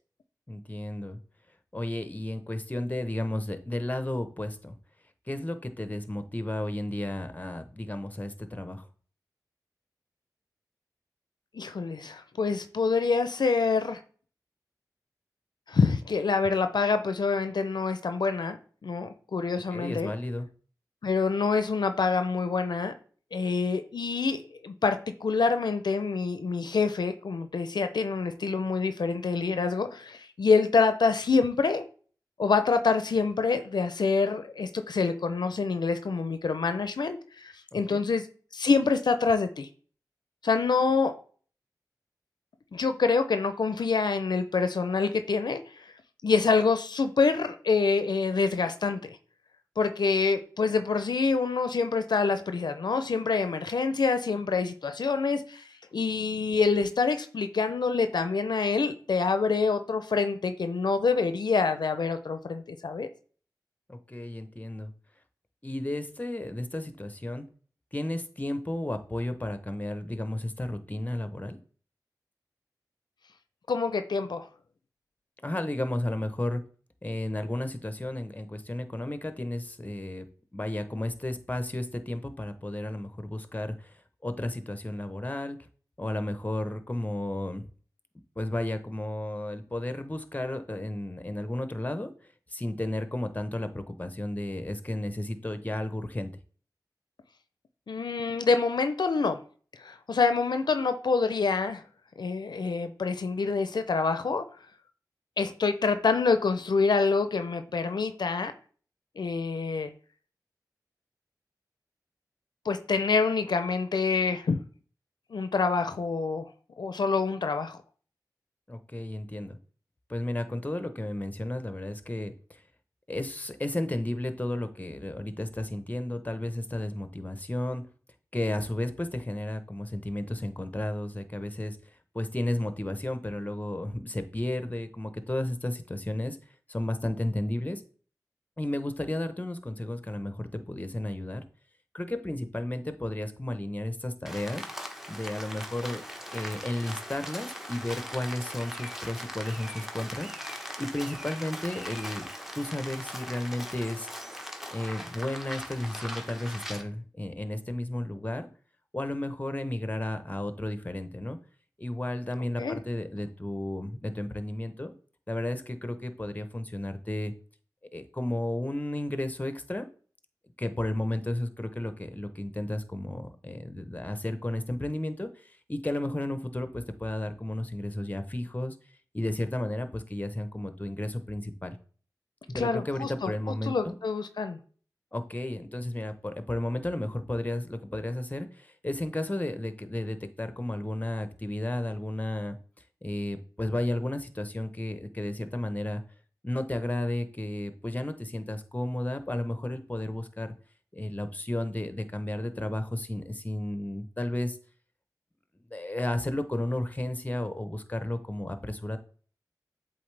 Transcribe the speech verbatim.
Entiendo. Oye, y en cuestión de, digamos, de del lado opuesto, ¿qué es lo que te desmotiva hoy en día a, digamos, a este trabajo? Híjoles, pues podría ser que la a ver, la paga, pues, obviamente no es tan buena, ¿no? Okey, es Curiosamente, válido. pero no es una paga muy buena, eh, y particularmente mi mi jefe, como te decía, tiene un estilo muy diferente de liderazgo, y él trata siempre, o va a tratar siempre de hacer esto que se le conoce en inglés como micromanagement. Okey. Entonces, siempre está atrás de ti. O sea, no yo creo que no confía en el personal que tiene, y es algo súper, eh eh, desgastante, porque, pues, de por sí uno siempre está a las prisas, ¿no? Siempre hay emergencias, siempre hay situaciones, y el estar explicándole también a él te abre otro frente que no debería de haber otro frente, ¿sabes? Okey, entiendo. Y de este de esta situación, ¿tienes tiempo o apoyo para cambiar, digamos, esta rutina laboral? ¿Cómo que tiempo? Ajá, digamos, a lo mejor en alguna situación en en cuestión económica tienes, eh, vaya, como este espacio, este tiempo para poder a lo mejor buscar otra situación laboral, o a lo mejor como, pues vaya, como el poder buscar en en algún otro lado, sin tener como tanto la preocupación de: "Es que necesito ya algo urgente". Mm, de momento no. O sea, de momento no podría, eh eh, prescindir de este trabajo. Estoy tratando de construir algo que me permita, eh pues, tener únicamente un trabajo, o solo un trabajo. Okey, entiendo. Pues mira, con todo lo que me mencionas, la verdad es que es es entendible todo lo que ahorita estás sintiendo, tal vez esta desmotivación, que a su vez, pues, te genera como sentimientos encontrados, de que a veces, pues, tienes motivación, pero luego se pierde, como que todas estas situaciones son bastante entendibles. Y me gustaría darte unos consejos que a lo mejor te pudiesen ayudar. Creo que principalmente podrías como alinear estas tareas de a lo mejor, eh, enlistarlas y ver cuáles son sus pros y cuáles son sus contras. Y principalmente el tú saber si realmente es, eh, buena esta decisión de tal vez estar e en este mismo lugar, o a lo mejor emigrar a a otro diferente, ¿no? Igual también la parte Okey. de de tu de tu emprendimiento, la verdad es que creo que podría funcionarte, eh, como un ingreso extra, que por el momento eso es creo que lo que lo que intentas como, eh, d hacer con este emprendimiento, y que a lo mejor en un futuro, pues, te pueda dar como unos ingresos ya fijos y de cierta manera, pues, que ya sean como tu ingreso principal. Pero creo Claro, que ahorita por justo, el justo lo que momento estoy buscando. okey, entonces mira, por por el momento a lo mejor podrías lo que podrías hacer es en caso de de que de detectar como alguna actividad, alguna, eh, pues vaya, alguna situación que que de cierta manera no te agrade, que, pues, ya no te sientas cómoda, a lo mejor el poder buscar, eh, la opción de de cambiar de trabajo sin sin tal vez, eh, hacerlo con una urgencia o o buscarlo como apresura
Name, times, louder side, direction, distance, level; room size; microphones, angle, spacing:
voice 1, 0.5-1.2 1.7-4.7 5.3-8.8 19.7-20.5 37.7-38.0 63.9-64.9 65.6-67.4 67.9-71.6 75.4-76.6 77.0-80.3 80.5-85.6 86.0-87.7 88.4-92.1 92.5-96.3 118.7-119.6 120.1-122.6 123.1-127.8 128.3-131.8 132.1-136.4 136.7-137.8 138.6-141.4 141.9-144.7 145.1-146.0 146.3-150.3 150.8-152.3 152.5-154.1 154.7-158.5 158.9-161.4 161.8-164.9 165.3-167.3 167.9-169.9 170.6-178.7 179.1-181.8 182.5-183.9 185.1-192.6 193.0-196.0 196.4-200.5 200.9-204.6 205.7-209.0, left 1 dB, 20° left, 0.8 m, -33 dB
voice 2, 11.5-14.0 15.7-18.6 18.8-20.1 21.0-22.9 23.3-31.8 32.4-38.3 38.5-39.7 40.4-41.1 42.7-45.9 46.2-49.2 49.8-63.1 73.7-74.5 97.9-99.4 99.8-101.8 102.2-104.4 105.4-108.5 109.2-109.9 112.7-114.6 115.3-116.5 116.8-117.8 162.6-162.8 182.5-183.3 183.6-184.6, left 4 dB, 80° left, 0.5 m, -26 dB
Rain, 144.3-156.8, equal, 5° right, 1.1 m, -40 dB
7.8 x 3.8 x 3.3 m
cardioid pair, 45°, 7 cm